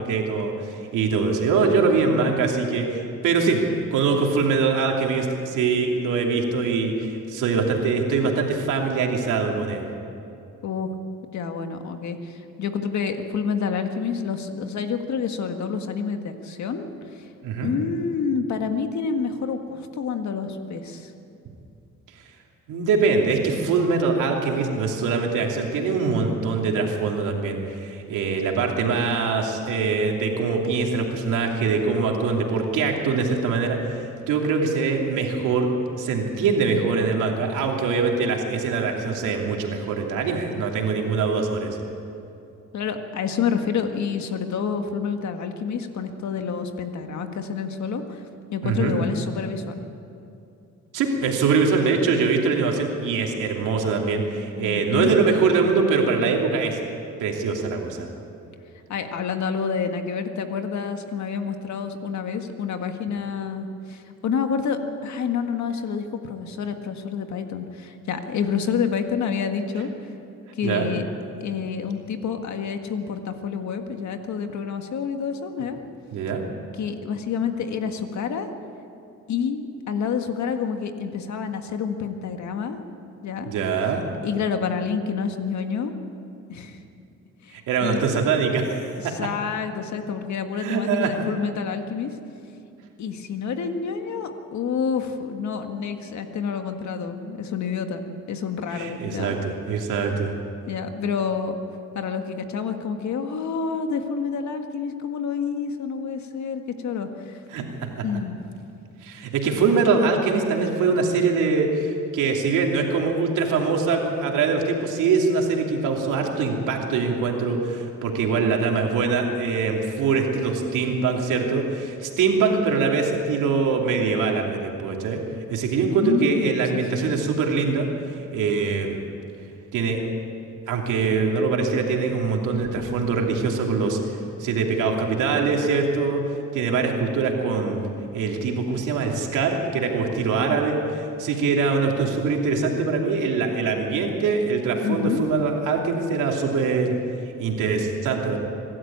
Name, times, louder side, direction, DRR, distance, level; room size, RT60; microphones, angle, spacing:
voice 1, 0.0-3.6 3.9-9.9 17.4-17.7 22.7-35.7 36.0-41.8 48.6-49.0 50.9-56.8 57.2-58.1 70.6-70.9 76.1-76.4 83.5-84.0 87.5-89.2 90.6-91.1 98.7-100.3 107.5-107.7 108.0-108.1 109.0-125.2 125.5-129.0 129.7-130.1 130.7-136.2 136.5-137.8 138.1-147.0 147.4-148.4, right 4 dB, 90° right, 1 dB, 2.9 m, -23 dB
voice 2, 11.3-17.3 17.6-21.1 42.7-48.2 48.5-49.8 54.6-55.1 58.9-69.9 70.6-71.0 71.4-75.8 76.8-78.5 79.3-82.8 83.2-83.5 84.2-85.9 86.5-86.8 87.4-88.1 89.0-92.1 93.0-99.4 100.7-101.6 101.9-107.4 108.0-108.4 126.0-127.1 144.8-145.2, left 6 dB, 70° left, 6 dB, 1.8 m, -28 dB
24.0 x 12.5 x 8.8 m, 2.6 s
cardioid pair, 90°, 30 cm